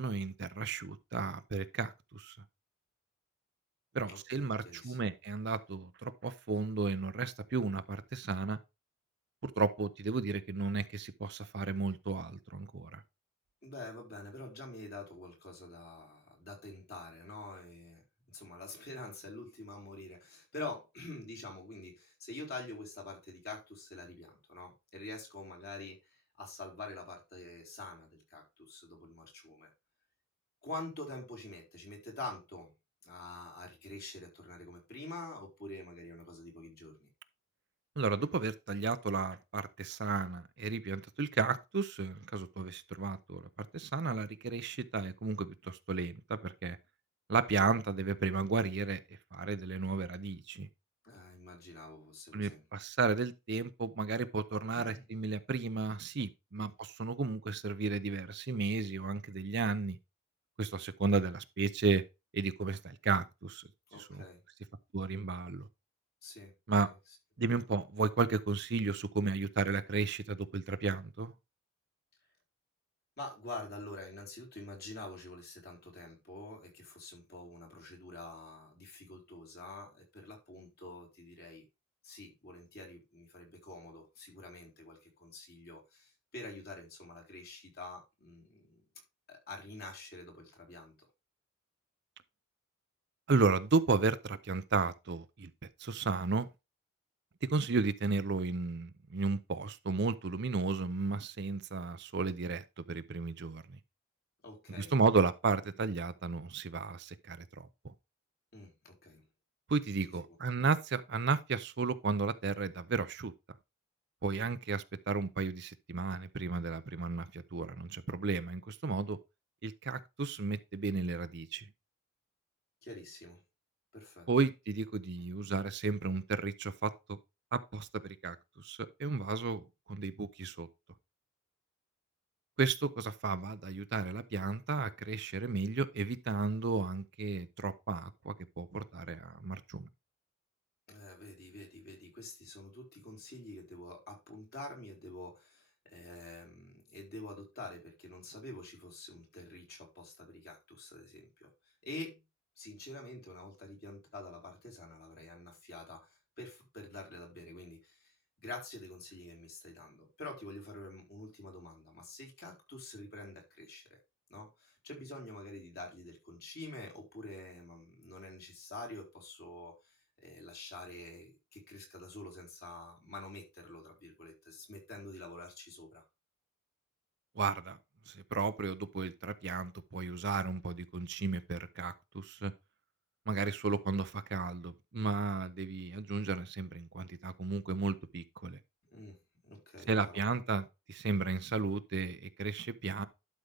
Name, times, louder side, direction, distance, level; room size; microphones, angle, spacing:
voice 1, 0.0-2.4 3.9-8.6 9.4-13.0 38.0-46.8 47.3-49.0 49.3-50.7 52.3-60.0 60.6-62.0 62.3-63.6 64.0-64.2 64.9-65.7 66.7-66.9 67.4-71.3 93.3-95.5 95.8-96.5 97.4-103.8 104.8-107.9 109.7-113.3 114.2-119.2 119.6-121.6 124.3-127.2 127.5-130.7 132.6-139.9 177.4-177.8 178.1-182.5 183.3-188.6 189.9-193.1, right 4 dB, 55° right, 0.6 m, -33 dB
voice 2, 4.1-5.1 13.6-26.0 26.4-29.7 30.6-32.7 33.0-37.1 51.0-52.6 54.7-55.0 56.6-56.7 63.9-64.4 66.2-66.9 73.2-81.6 82.0-88.8 89.3-90.9 104.4-104.9 108.5-109.2 114.4-114.5 122.8-123.4 123.9-124.3 140.9-151.5 151.8-152.2 152.6-156.1 156.4-158.1 158.4-163.8 164.3-169.8 170.2-176.0 188.9-189.2 189.4-190.2, left 2 dB, 50° left, 3.9 m, -47 dB
12.0 x 5.3 x 3.4 m
head